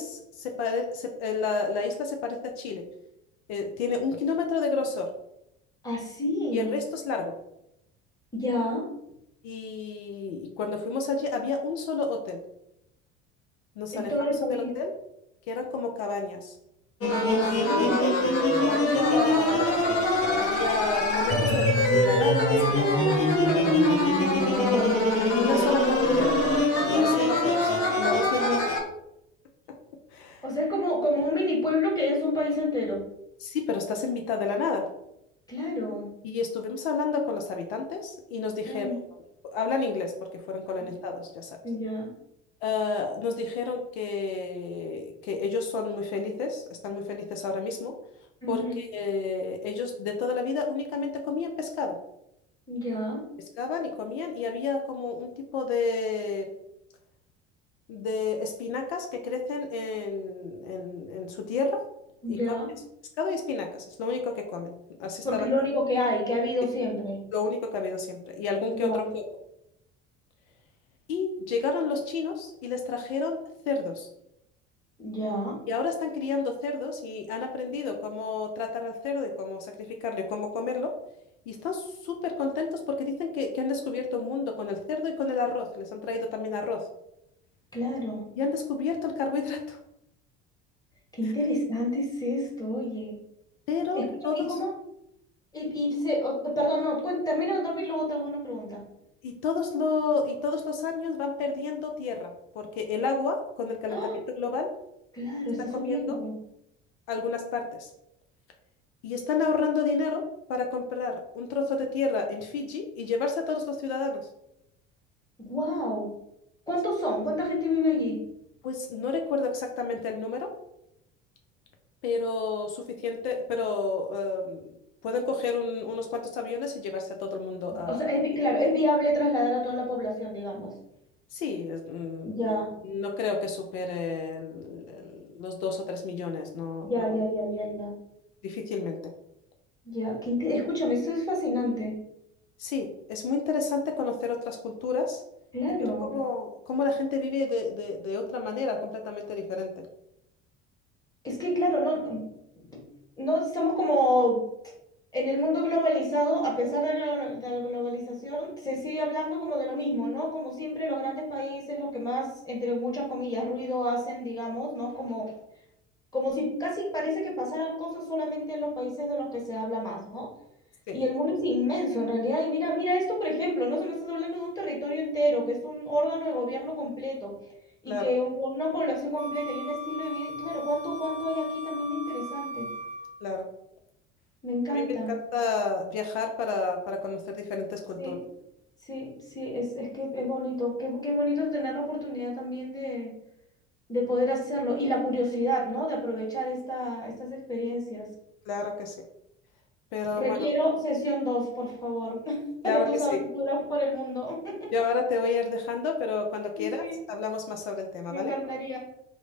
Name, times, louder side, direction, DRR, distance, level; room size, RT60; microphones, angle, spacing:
voice 1, 0.0-2.9 3.5-5.1 6.5-7.4 9.4-12.4 13.8-14.9 15.5-16.6 17.7-18.2 18.7-19.9 20.4-24.0 25.3-26.4 26.8-28.4 30.1-30.5 33.4-34.9 36.2-39.0 39.4-41.6 42.6-47.9 48.5-52.0 53.6-56.5 57.9-61.9 62.3-62.4 63.2-64.7 65.0-65.5 67.3-69.2 71.1-74.1 75.7-81.0 81.5-86.9 88.4-89.8 93.7-94.6 99.2-104.7 105.7-106.2 107.1-107.9 109.0-114.3 118.6-120.5 122.0-124.8 125.0-128.0 131.3-132.4 132.8-137.1 138.4-139.1 142.6-145.2 146.1-149.8 170.9-171.0 177.9-178.1 183.2-183.5 184.7-188.2 198.5-199.0 199.9-200.5 202.6-203.2 204.7-208.3, left 4 dB, 75° left, 4 dB, 0.5 m, -30 dB
voice 2, 5.8-6.7 8.3-8.9 13.9-14.7 17.3-18.0 24.6-25.0 28.2-28.6 30.4-33.0 35.5-36.1 38.6-39.0 41.6-42.1 48.4-48.8 52.7-53.3 62.2-62.7 65.2-67.2 68.7-69.1 75.0-75.6 87.7-88.3 91.1-93.1 93.9-94.1 94.3-94.7 95.5-98.8 103.9-104.2 105.1-106.3 115.4-116.1 116.7-118.2 127.9-130.7 132.2-132.7 136.8-137.9 139.8-142.0 145.5-146.1 151.2-152.2 152.6-152.8 153.2-154.4 155.1-165.3 166.1-170.3 170.9-177.3 177.8-182.7 184.4-185.1 188.0-188.2 188.8-193.1 193.9-198.1 200.1-204.7 206.6-207.0 208.1-208.8, left 1 dB, 10° left, -2 dB, 1.3 m, -29 dB
sound 1, 17.0-28.8, left 1 dB, 40° left, 1.2 m, -23 dB
Wind instrument woodwind instrument, 179.1-183.2, left 1 dB, 25° right, 0.8 m, -38 dB
3.0 x 2.0 x 3.7 m, 0.80 s
hypercardioid pair, 65°, 34 cm